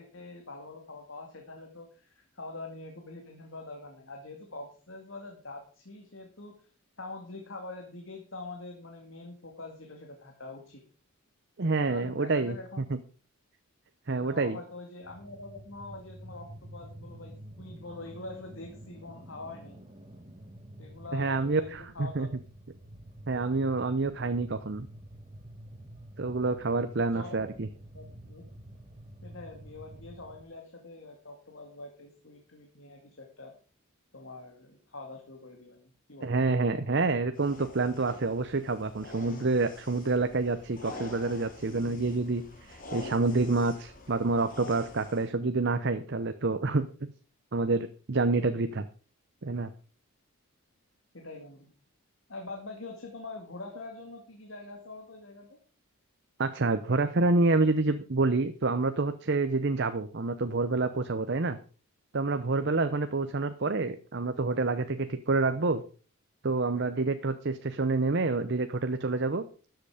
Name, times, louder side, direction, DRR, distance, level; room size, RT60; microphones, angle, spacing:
voice 1, 0.0-6.6 7.0-10.8 11.9-12.9 14.2-19.8 20.8-22.3 27.0-27.6 27.9-28.5 29.2-33.5 34.1-36.3 51.1-51.7 52.3-55.6, left 2 dB, 60° left, 2 dB, 2.2 m, -44 dB
voice 2, 11.6-12.5 12.9-13.0 14.1-14.6 21.1-22.3 23.3-24.9 26.2-27.7 36.2-46.9 47.5-48.9 49.4-49.7 56.4-61.6 62.1-65.8 66.4-69.4, right 3 dB, 50° right, 9 dB, 0.7 m, -28 dB
sound 1, 15.0-30.5, right 1 dB, 25° right, 1.9 m, -48 dB
sound 2, 37.3-45.3, left 2 dB, 40° left, 2.7 m, -46 dB
13.0 x 8.2 x 5.0 m, 0.38 s
head